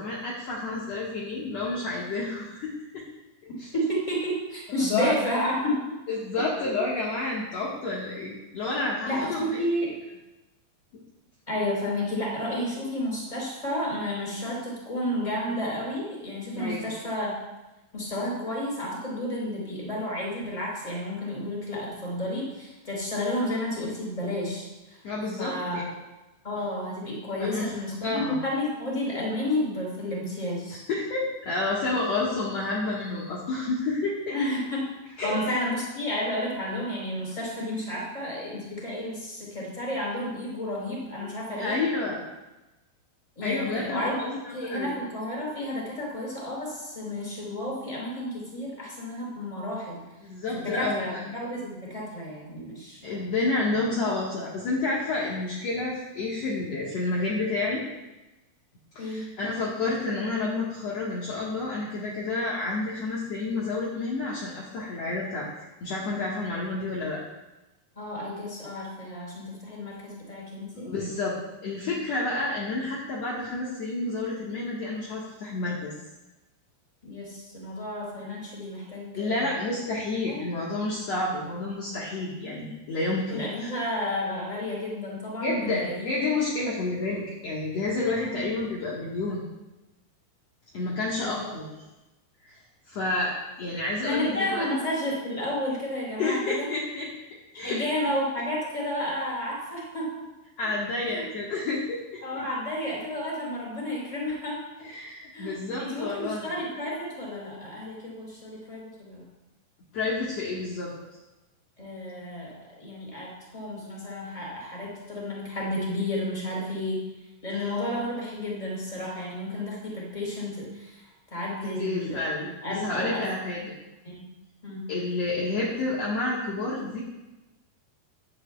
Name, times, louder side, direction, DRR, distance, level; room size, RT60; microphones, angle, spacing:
voice 1, 0.0-3.0 3.6-3.7 4.8-5.2 6.1-9.5 16.5-16.9 25.0-25.8 27.4-27.7 28.0-28.4 30.9-34.3 35.2-35.6 41.5-42.2 43.4-44.9 50.2-51.2 53.0-57.8 59.0-65.5 65.8-67.2 70.7-71.4 71.6-75.9 79.2-83.7 85.4-89.4 90.7-91.7 92.4-92.6 92.9-94.7 96.2-97.1 97.5-97.8 100.6-102.5 104.8-106.5 109.9-110.9 121.8-123.6 124.9-127.0, left 3 dB, 60° left, -5 dB, 1.8 m, -30 dB
voice 2, 3.7-5.9 6.6-6.8 9.0-10.0 11.5-17.3 17.9-25.0 25.4-25.8 26.4-30.8 34.3-41.8 43.3-50.0 50.5-53.2 59.0-59.3 67.9-70.9 77.0-79.5 80.2-80.4 83.3-86.2 88.2-88.4 91.1-91.5 94.0-96.7 97.6-100.2 101.0-101.2 102.2-104.6 105.3-109.2 111.8-117.0 117.4-123.2 124.0-124.3 124.6-124.9, left 1 dB, 10° left, -4 dB, 3.4 m, -31 dB
16.0 x 11.5 x 2.3 m, 1.1 s
omnidirectional pair, 5.0 m